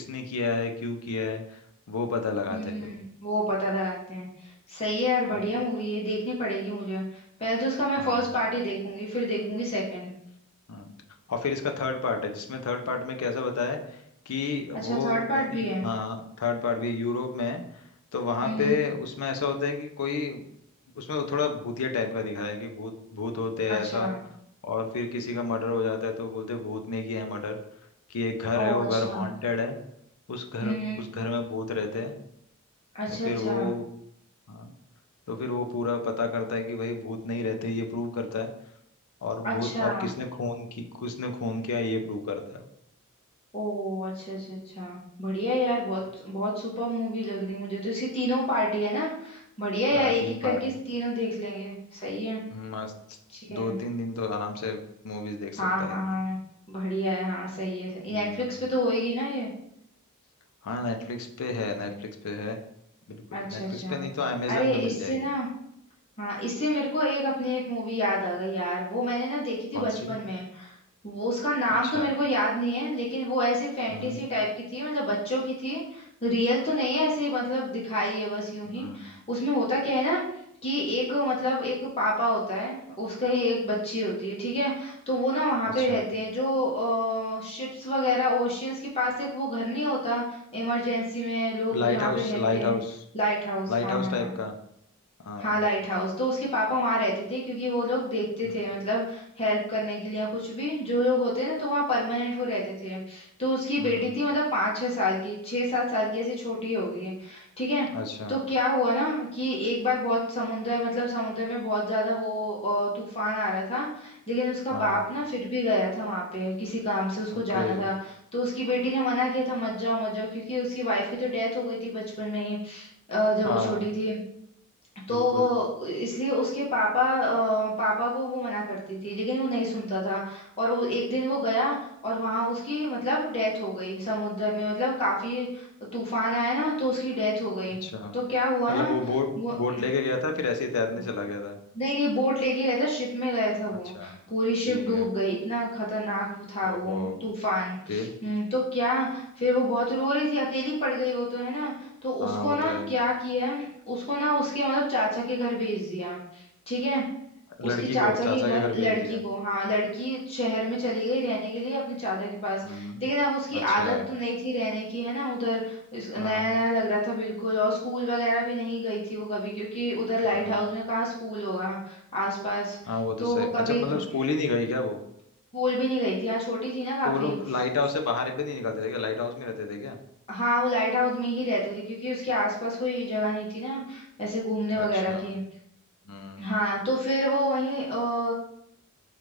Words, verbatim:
किसने किया है, क्यों किया है, वो पता लगाते थे वो। हम्म, वो पता लगाते हैं। सही है यार, बढ़िया हम्म। मूवी है, देखनी पड़ेगी मुझे। पहले तो उसका मैं फर्स्ट हम्म। पार्ट ही देखूंगी, फिर देखूंगी सेकंड। हम्म। और फिर इसका थर्ड पार्ट है, जिसमें थर्ड पार्ट में कैसा बताया है कि अच्छा, वो, थर्ड पार्ट भी है? हाँ थर्ड पार्ट भी यूरोप में है। तो वहां पे हम्म। उसमें ऐसा होता है कि कोई, उसमें वो थोड़ा भूतिया टाइप का दिखाया है कि भूत भूत होते हैं ऐसा। अच्छा। और फिर किसी का मर्डर हो जाता है तो बोलते हैं भूत ने किया है मर्डर। कि एक घर ओ है, वो घर अच्छा। हॉन्टेड है। उस घर हम्म। उस घर में भूत रहते हैं। तो अच्छा फिर अच्छा। वो, हाँ, तो फिर वो पूरा पता करता है कि भाई भूत नहीं रहते, ये प्रूव करता है। और भूत, अच्छा। और किसने खून की किसने खून किया ये प्रूव करता है। ओ अच्छा अच्छा अच्छा। बढ़िया यार, बहुत बहुत सुपर मूवी लग रही मुझे तो। इसकी तीनों पार्टी है ना? बढ़िया यार, हाँ एक तीन एक पार्ट करके है। इस तीनों देख लेंगे। सही है। मस्त। ठीक दो है। तीन दिन तो आराम से मूवीज देख हाँ सकता है आदमी। हाँ। बढ़िया है, हाँ सही है। नेटफ्लिक्स पे हम्म। तो होएगी ना ये? हाँ नेटफ्लिक्स पे है, नेटफ्लिक्स पे है। बिल्कुल अच्छा नेटफ्लिक्स पे, अच्छा। नहीं तो अमेजन अरे पे मिल इससे जाएगी। ना, हाँ इससे मेरे को एक अपनी एक मूवी याद आ गई यार, वो मैंने ना देखी थी कौन सी? बचपन में। वो उसका नाम तो अच्छा। मेरे को याद नहीं है, लेकिन वो ऐसी हम्म। फैंटेसी टाइप की थी, मतलब बच्चों की थी। रियल तो नहीं है, ऐसे ही मतलब दिखाई है बस यूं ही। हम्म। उसमें होता क्या है ना, कि एक मतलब एक पापा होता है, उसका ही एक बच्ची होती है, ठीक है। तो वो ना वहां पे अच्छा। रहते हैं, जो शिप्स वगैरह ओशियंस के पास एक वो घर नहीं होता, इमरजेंसी में लोग लाइट जहाँ पे हाउस, रहते लाइट हैं। हाउस। लाइट हाउस, लाइट हाँ हाउस टाइप हाँ। का। हाँ हाँ। लाइट हाउस, तो उसके पापा वहां रहते थे, क्योंकि वो लोग देखते थे मतलब हेल्प करने के लिए या कुछ भी जो लोग होते हैं ना, तो वहाँ परमानेंट वो रहते थे। तो उसकी बेटी हम्म। थी मतलब पाँच छह साल की, छह सात साल की, ऐसी छोटी होगी। ठीक है। अच्छा। तो क्या हुआ ना, कि एक बार बहुत समुद्र मतलब समुद्र में बहुत ज्यादा वो अ, तूफान आ रहा था। लेकिन उसका हाँ। बाप ना फिर भी गया था वहां पे, किसी काम से उसको ओके। जाना था। तो उसकी बेटी ने मना किया था, मत जाओ मत जाओ, क्योंकि उसकी वाइफ की तो डेथ हो गई थी बचपन में ही, अ, जब वो हाँ छोटी थी। बिल्कुल। तो इसलिए उसके पापा अ, पापा को वो मना करती थी, लेकिन वो नहीं सुनता था। और वो एक दिन वो गया, और वहां उसकी मतलब डेथ हो गई समुद्र में, मतलब काफी तूफान आया ना, तो उसकी डेथ हो गई। अच्छा, तो क्या हुआ मतलब ना, वो बोट वो बोट लेके गया था फिर ऐसे ही तैरने चला गया था? नहीं नहीं, बोट लेके गया था, शिप में गया था वो। अच्छा। पूरी शिप ठीक है। डूब गई, इतना खतरनाक था वो ओहो। तूफान। फिर? हम्म, तो क्या, फिर वो बहुत रो रही थी, अकेली पड़ गई वो तो, है ना। तो हाँ उसको वो तो ना है ही। क्या किया, उसको ना उसके मतलब चाचा के घर भेज दिया। ठीक है। उसके लड़की को चाचा के चाचा के घर घर भेज लड़की दिया? को, हाँ लड़की शहर में चली गई रहने के लिए अपने चाचा के पास। हम्म। लेकिन अब उसकी अच्छा। आदत तो नहीं थी रहने की, है ना उधर। नया हाँ। नया लग रहा था बिल्कुल, और स्कूल वगैरह भी नहीं गई थी वो कभी, क्योंकि उधर लाइट हाँ। हाउस में कहाँ स्कूल होगा आसपास। हाँ वो तो तो सही, वो अच्छा कभी मतलब स्कूल ही नहीं गई क्या वो? स्कूल भी नहीं गई थी, यहाँ छोटी थी ना तो वो काफी। लोग लाइट हाउस से बाहर भी नहीं निकलते थे क्या, लाइट हाउस में रहते थे क्या? हाँ वो लाइट हाउस में ही रहते थे, क्योंकि उसके आसपास कोई जगह नहीं थी ना ऐसे घूमने वगैरह अच्छा। की। हम्म। हाँ तो फिर वो वहीं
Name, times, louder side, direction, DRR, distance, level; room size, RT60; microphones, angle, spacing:
voice 1, 0.0-1.6 1.9-2.9 5.3-5.5 8.0-8.2 10.7-10.9 11.3-13.8 14.3-17.6 18.1-20.4 21.0-24.1 24.7-27.6 28.1-29.8 30.3-32.1 33.2-33.8 34.5-34.7 35.3-38.5 39.2-42.6 49.9-50.6 52.5-52.9 53.5-54.8 55.0-56.0 58.1-58.7 60.6-62.6 63.1-65.2 69.7-70.2 71.8-72.1 73.9-74.2 78.8-79.1 85.7-86.0 91.7-93.0 93.7-94.6 95.2-95.6 103.8-104.2 107.9-108.4 114.7-115.0 117.3-117.9 123.4-123.8 125.1-125.5 137.8-138.2 138.7-141.6 143.9-144.2 144.7-145.1 146.6-147.2 147.9-148.1 152.2-152.9 157.6-159.2 162.6-163.0 163.5-164.0 166.2-166.5 170.2-170.6 172.9-175.0 177.0-180.0 184.7-185.3 186.1-186.5, left 4 dB, 80° left, 5 dB, 0.5 m, -30 dB
voice 2, 2.5-10.1 14.9-15.9 18.4-18.8 23.7-24.2 28.5-29.3 30.6-31.1 32.9-33.7 39.4-40.1 43.5-52.4 53.3-53.8 55.6-56.4 56.7-59.5 63.3-64.1 64.5-65.5 66.2-70.7 71.0-80.2 80.6-92.8 93.1-94.3 95.4-107.9 108.3-117.9 118.3-124.2 125.1-131.8 132.0-135.7 135.9-137.8 138.1-138.9 139.4-139.5 141.7-157.0 157.6-172.8 173.2-174.0 175.5-177.3 180.3-185.4 186.4-188.3, equal, 25° left, -4 dB, 0.8 m, -28 dB
5.1 x 2.4 x 3.1 m, 0.74 s
head